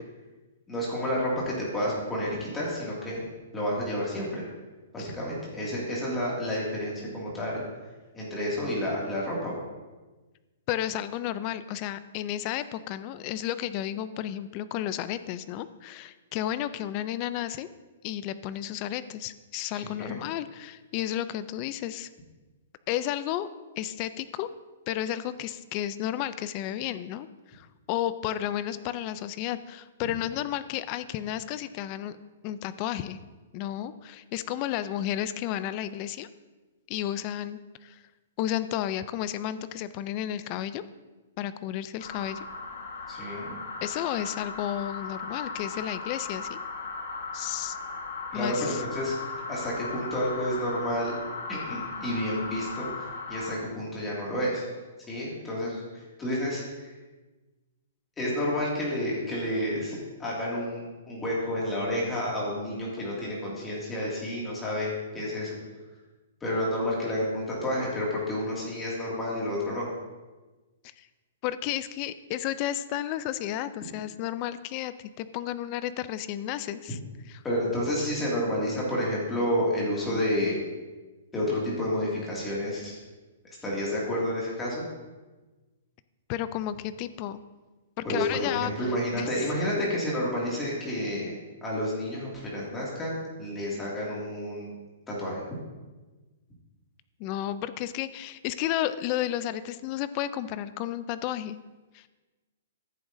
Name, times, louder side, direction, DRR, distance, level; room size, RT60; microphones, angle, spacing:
voice 1, 0.7-3.3 3.5-4.4 4.9-7.6 8.1-9.5 20.0-20.2 43.1-43.5 48.3-51.1 51.5-52.9 53.3-54.6 55.1-56.9 58.2-65.6 66.4-69.9 77.4-80.6 81.3-83.0 83.6-84.8 88.0-94.7 95.1-95.4, left 1 dB, 10° left, -5 dB, 2.2 m, -30 dB
voice 2, 10.7-17.7 18.0-22.1 22.9-23.5 23.8-24.5 24.9-32.2 32.4-33.2 33.5-36.3 36.9-38.0 38.4-40.8 41.4-42.5 43.8-46.6 47.3-47.8 48.3-48.8 71.0-71.1 71.4-77.0 77.3-77.4 86.3-87.4 88.0-88.7 89.1-89.3 97.2-101.6 101.9-102.1, left 12 dB, 25° left, 14 dB, 0.3 m, -32 dB
sound 1, 42.0-53.6, left 4 dB, 65° left, 1.2 m, -37 dB
14.0 x 7.9 x 2.6 m, 1.2 s
hypercardioid pair, 170°, 0 cm